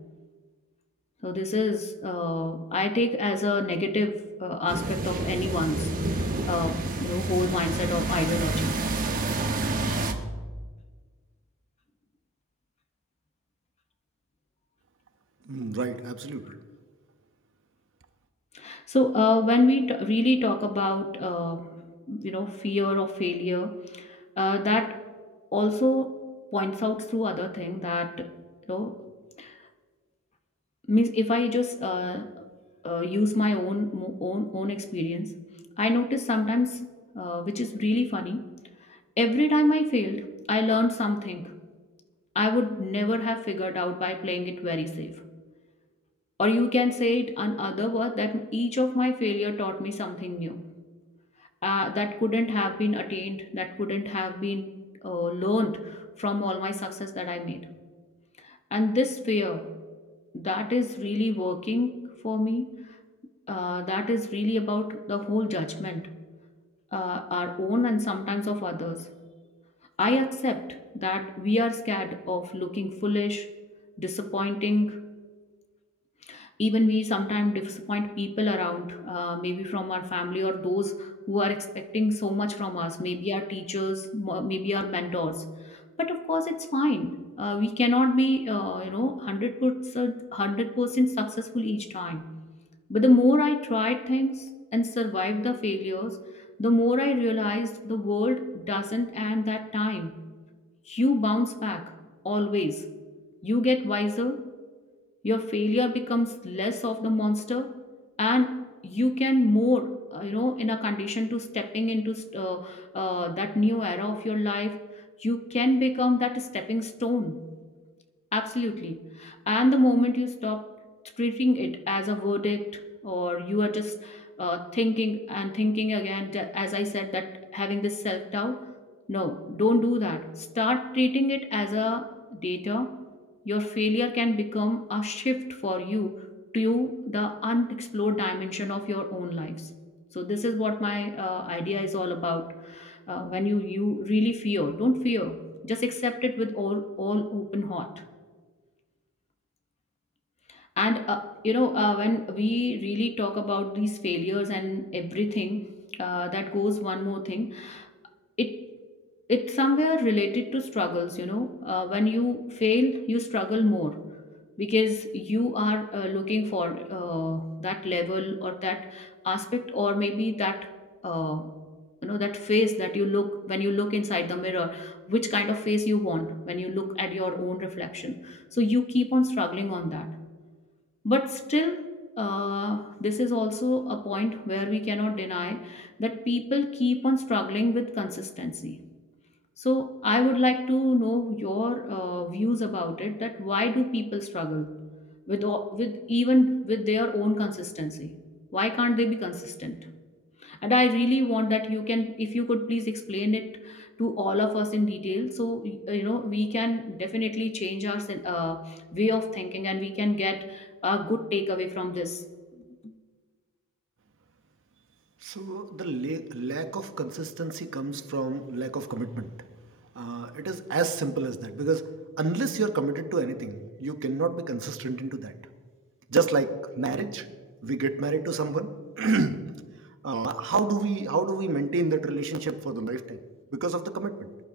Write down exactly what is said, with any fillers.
So this is uh, I take as a negative uh, aspect of anyone's uh, you know whole mindset of ideology. Mm, right, absolutely. So uh, when we t- really talk about uh, you know fear of failure, uh, that also points out through other thing that you know means if I just uh, uh, use my own mo- own own experience, I notice sometimes, uh, which is really funny. Every time I failed, I learned something I would never have figured out by playing it very safe. Or you can say it another word that each of my failure taught me something new, uh, that couldn't have been attained, that couldn't have been uh, learned from all my success that I made. And this fear that is really working for me, uh, that is really about the whole judgment, uh, our own and sometimes of others. I accept that we are scared of looking foolish, disappointing. Even we sometimes disappoint people around, uh, maybe from our family or those who are expecting so much from us, maybe our teachers, mo- maybe our mentors. But of course, it's fine. Uh, we cannot be, uh, you know, one hundred percent, one hundred percent successful each time. But the more I tried things and survived the failures, the more I realized the world doesn't end that time. You bounce back always. You get wiser, your failure becomes less of the monster, and you can more uh, you know in a condition to stepping into uh, uh, that new era of your life. You can become that stepping stone. Absolutely. And the moment you stop treating it as a verdict, or you are just uh, thinking and thinking again, ju- as I said, that having this self doubt, no, don't do that. Start treating it as a data. Your failure can become a shift for you to the unexplored dimension of your own lives. So, this is what my uh, idea is all about. Uh, when you, you really fear, don't fear, just accept it with all, all open heart. And uh, you know uh, when we really talk about these failures and everything, uh, that goes one more thing. It it's somewhere related to struggles. You know uh, when you fail, you struggle more, because you are uh, looking for uh, that level or that aspect, or maybe that uh, you know that face that you look when you look inside the mirror, which kind of face you want when you look at your own reflection. So you keep on struggling on that. But still, uh, this is also a point where we cannot deny that people keep on struggling with consistency. So I would like to know your uh, views about it, that why do people struggle with all, with even with their own consistency? Why can't they be consistent? And I really want that you can, if you could please explain it to all of us in detail, so uh, you know we can definitely change our sen- uh, way of thinking, and we can get a good takeaway from this. So the la- lack of consistency comes from lack of commitment. Uh, it is as simple as that, because unless you're committed to anything, you cannot be consistent into that. Just like marriage, we get married to someone. uh, how do we how do we maintain that relationship for the lifetime? Because of the commitment.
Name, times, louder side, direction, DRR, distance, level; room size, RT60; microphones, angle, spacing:
voice 1, 1.2-8.8 18.5-21.7 22.1-25.0 25.5-26.1 26.5-28.3 28.7-29.0 29.4-29.6 30.9-32.3 32.8-35.3 35.8-38.4 39.2-41.5 42.3-45.2 46.4-50.6 51.6-54.7 55.0-57.6 58.4-59.7 60.3-62.7 63.5-66.1 66.9-69.1 70.0-70.6 70.9-73.5 74.0-75.0 76.3-92.3 92.9-94.5 94.7-96.2 96.6-100.2 100.9-101.9 102.2-102.9 103.4-104.4 105.2-107.7 108.2-108.6 108.8-114.8 115.2-117.4 118.3-120.7 121.2-128.6 129.1-132.9 133.4-136.1 136.5-139.7 140.1-145.4 145.6-147.9 150.8-155.6 155.9-157.9 158.4-158.5 159.3-164.0 164.6-170.7 171.0-171.6 172.0-180.1 181.0-181.8 182.2-188.8 189.6-194.9 195.3-198.1 198.5-199.8 200.4-212.2 212.8-212.9, left 2 dB, 30° left, 7 dB, 0.8 m, -27 dB
sound 1, 4.7-10.1, right 2 dB, 40° right, 1.0 m, -29 dB
voice 2, 15.4-16.5 215.2-219.3 220.0-221.9 222.2-225.3 226.1-227.3 227.6-228.7 229.0-229.4 230.0-233.2 233.5-234.3, right 3 dB, 60° right, 9 dB, 0.7 m, -29 dB
21.5 x 11.0 x 2.7 m, 1.5 s
head